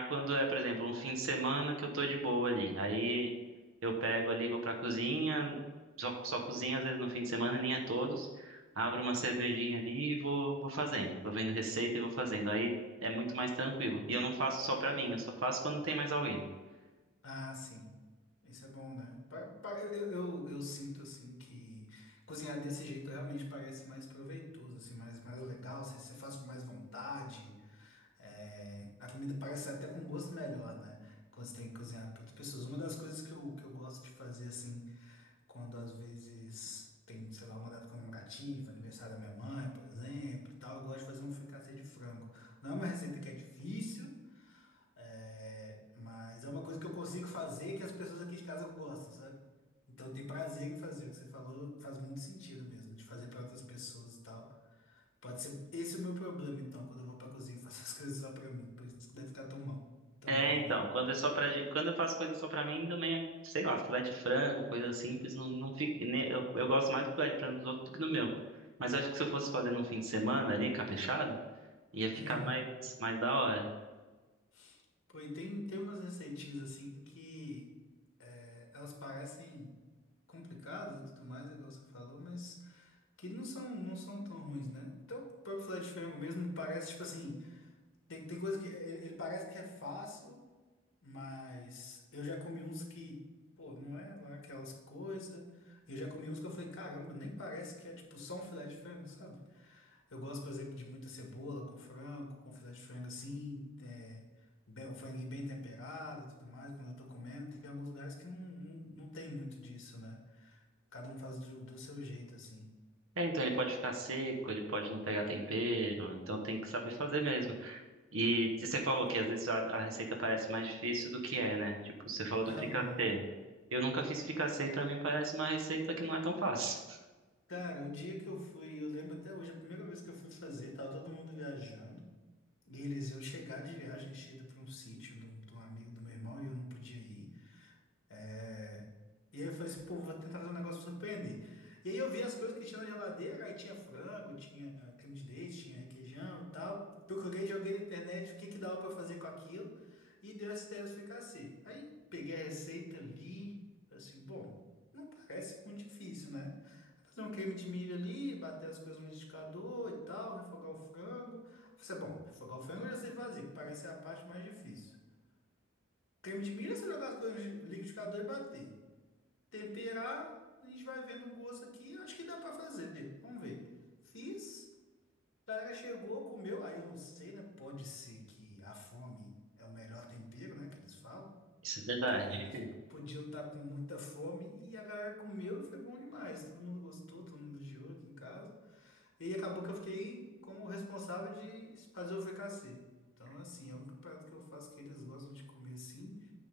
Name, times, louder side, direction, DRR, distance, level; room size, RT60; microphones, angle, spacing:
voice 1, 0.0-3.3 3.8-5.6 6.0-12.7 13.0-16.4 60.3-68.3 68.8-71.4 71.9-73.7 113.2-117.8 118.1-123.2 123.7-127.0 181.6-182.7, right 2 dB, 85° right, 2 dB, 1.2 m, -34 dB
voice 2, 17.2-17.9 18.4-49.4 49.9-59.8 60.2-60.7 72.1-72.6 74.5-74.8 75.1-77.7 78.2-79.7 80.3-87.7 88.1-90.4 91.0-93.2 93.6-104.2 104.7-110.6 110.9-112.7 122.4-123.0 127.5-132.1 132.7-137.8 138.1-138.8 139.3-146.8 147.1-153.5 153.9-154.5 154.9-165.0 166.2-168.7 169.5-170.3 170.6-173.6 174.0-174.7 175.5-179.3 179.6-181.3 182.2-182.6 182.9-192.8 193.2-196.2, left 1 dB, 80° left, 0 dB, 1.9 m, -44 dB
8.7 x 3.7 x 6.8 m, 1.2 s
head